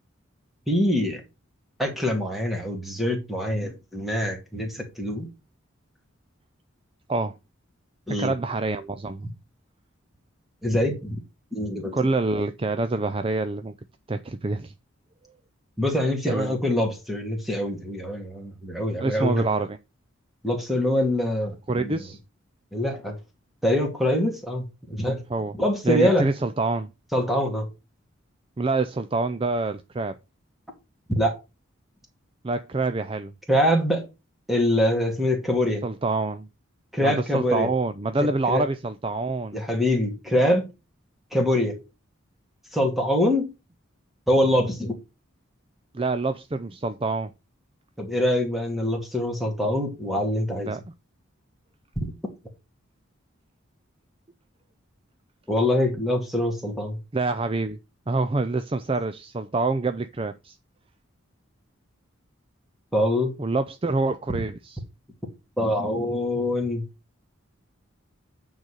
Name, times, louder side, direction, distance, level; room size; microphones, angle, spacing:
voice 1, 0.7-1.2 1.8-5.3 8.1-8.3 10.6-11.2 11.5-12.0 15.8-19.4 20.4-22.0 22.7-23.2 23.6-25.2 25.5-26.3 27.1-27.7 31.1-31.4 33.5-34.1 34.5-35.8 36.9-37.7 38.2-38.6 39.5-40.7 41.3-41.8 42.7-43.5 44.3-45.0 48.0-50.7 52.0-52.1 55.5-57.0 62.9-63.3 65.6-66.8, left 1 dB, ahead, 2.2 m, -24 dB
voice 2, 8.2-9.3 11.9-13.7 14.1-14.7 16.3-16.5 19.0-19.8 21.7-22.2 25.3-25.5 25.8-26.9 28.6-30.2 32.4-33.3 35.8-36.5 37.0-39.6 45.9-47.3 50.5-50.8 57.1-57.8 58.1-60.6 63.4-64.8, right 3 dB, 25° right, 0.5 m, -26 dB
9.1 x 4.0 x 6.5 m
head